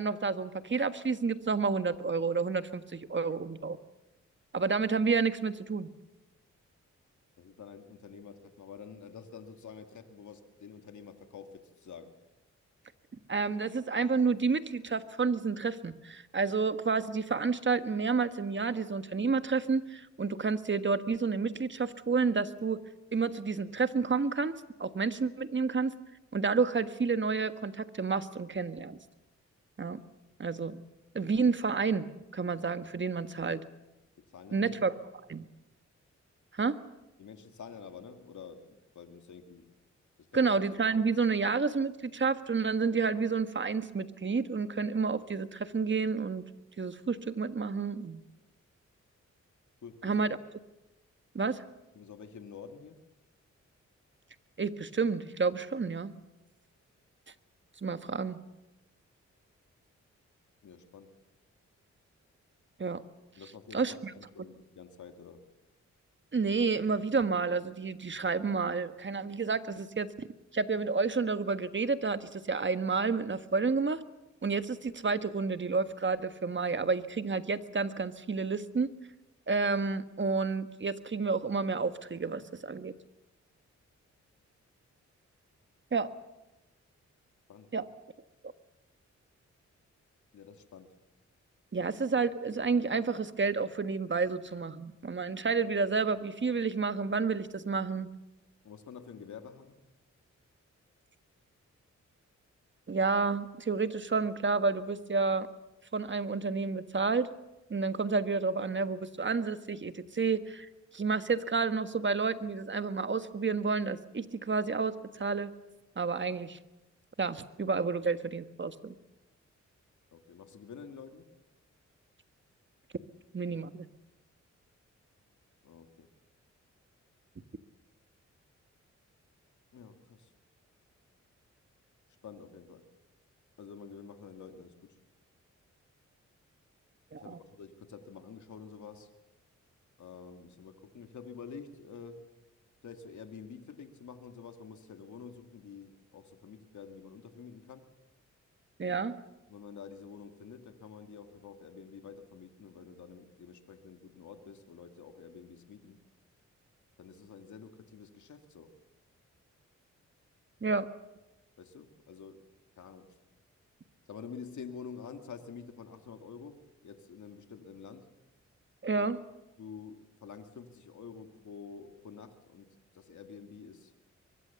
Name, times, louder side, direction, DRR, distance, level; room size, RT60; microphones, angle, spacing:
voice 1, 0.0-3.8 4.5-5.9 13.3-22.8 23.1-25.9 26.3-29.0 29.8-30.0 30.4-30.8 31.1-33.6 34.5-34.9 35.3-35.5 36.5-36.8 40.3-46.4 46.8-48.2 50.0-50.4 51.3-51.6 54.6-56.1 57.8-58.4 62.8-63.0 63.7-64.1 66.3-70.3 70.5-74.0 74.4-78.9 79.5-82.9 85.9-86.1 87.7-87.9 91.7-98.1 102.9-105.5 105.9-107.3 107.7-110.7 110.9-115.5 116.0-116.6 117.2-119.0 123.3-123.9 137.1-137.4 148.8-149.2 160.6-160.9 168.8-169.2, right 4 dB, 40° right, 11 dB, 1.5 m, -30 dB
voice 2, 7.4-12.1 34.3-34.8 37.2-38.6 38.9-39.7 40.3-40.5 49.8-50.3 51.9-53.0 60.6-61.1 63.4-65.4 87.5-87.7 90.3-90.9 98.6-99.8 120.1-121.3 125.6-126.1 129.7-130.3 132.2-132.8 133.6-134.9 137.2-139.1 140.0-142.2 142.8-147.9 149.5-156.0 157.0-158.7 161.6-162.4 162.8-163.1 164.1-168.1 168.9-169.1 169.6-172.7 172.9-173.9, left 6 dB, 80° left, 6 dB, 2.2 m, -48 dB
23.0 x 23.0 x 7.0 m, 0.98 s
cardioid pair, 70°, 29 cm